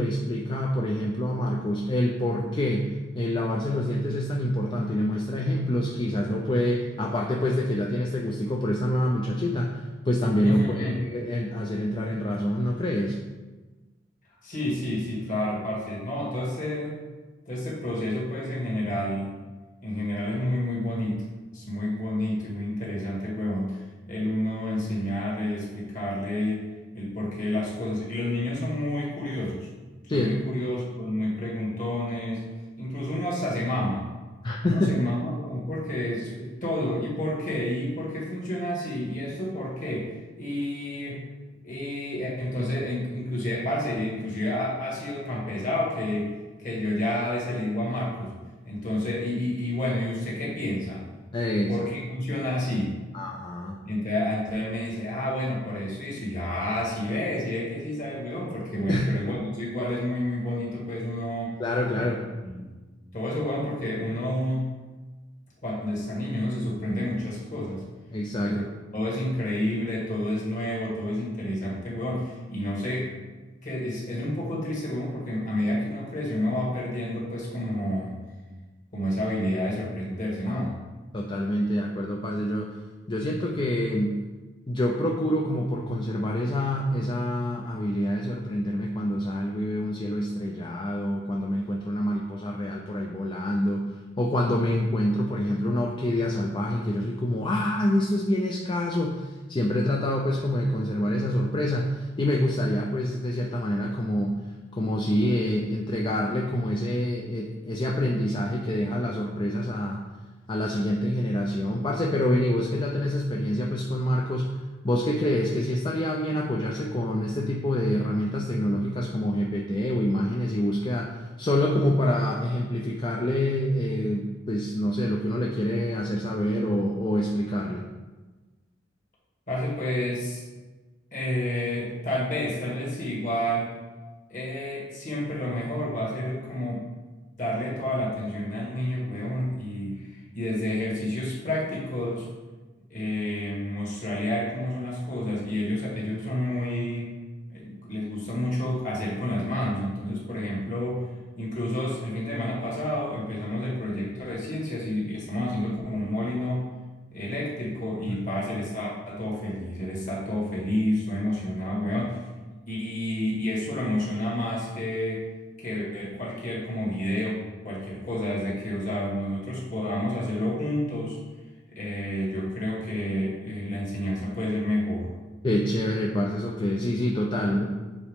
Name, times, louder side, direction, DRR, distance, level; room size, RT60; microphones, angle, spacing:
voice 1, 0.0-9.8 10.0-13.2 30.1-30.3 34.4-35.0 51.3-51.7 53.1-53.8 58.9-59.1 61.6-62.2 68.1-68.5 80.5-80.6 81.1-82.8 83.1-84.1 84.7-104.4 104.7-110.0 110.5-114.6 114.8-127.8 150.6-150.7 158.1-158.2 175.4-177.7, left 1 dB, 25° left, -1 dB, 0.5 m, -26 dB
voice 2, 10.4-11.0 14.4-16.9 17.5-19.3 19.8-21.2 21.5-23.8 24.1-26.6 26.9-29.7 30.1-32.4 32.8-34.1 34.6-41.2 41.6-48.4 48.7-51.0 51.7-53.0 53.8-61.5 62.0-62.1 62.4-62.7 63.1-64.7 65.6-67.8 68.4-68.6 68.9-73.1 73.6-78.2 78.9-80.8 129.5-130.4 131.1-133.7 134.3-136.9 137.4-142.3 142.9-147.1 147.5-151.1 151.4-156.6 157.1-162.2 162.7-165.2 165.6-171.2 171.7-175.1, left 1 dB, 45° left, -5 dB, 1.9 m, -29 dB
7.3 x 4.1 x 3.6 m, 1.2 s
head